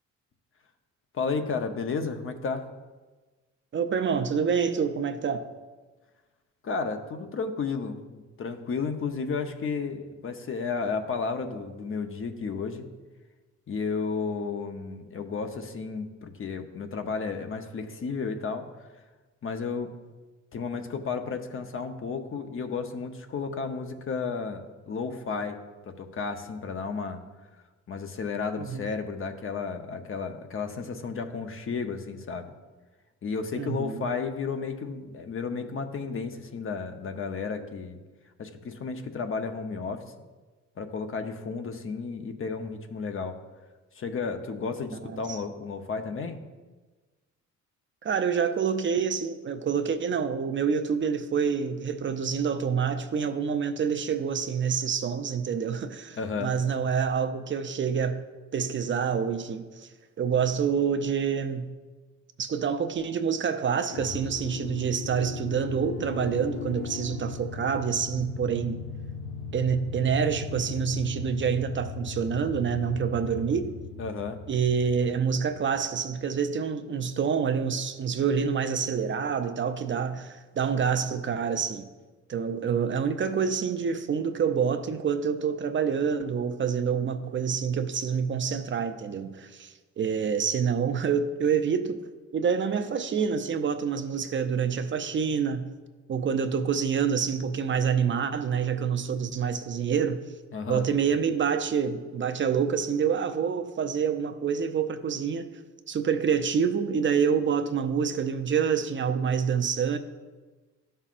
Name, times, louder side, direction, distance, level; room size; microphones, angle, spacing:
voice 1, 1.1-2.7 6.6-12.9 13.7-18.7 19.4-20.0 20.5-25.6 25.9-27.2 27.9-32.5 33.2-38.0 38.4-40.1 40.8-43.4 44.0-46.4 56.1-56.6 74.0-74.4 100.5-100.8, left 5 dB, 45° left, 0.8 m, -33 dB
voice 2, 3.7-5.5 28.6-28.9 33.6-34.0 45.0-45.4 48.0-58.2 58.5-59.9 60.2-61.7 62.4-68.8 69.5-73.7 74.5-81.9 82.3-92.1 92.3-95.7 96.1-100.2 100.7-105.5 105.9-110.0, right 6 dB, 40° right, 0.5 m, -27 dB
sound 1, 63.9-76.1, left 6 dB, 80° left, 0.8 m, -38 dB
12.5 x 5.6 x 2.5 m
cardioid pair, 90°, 30 cm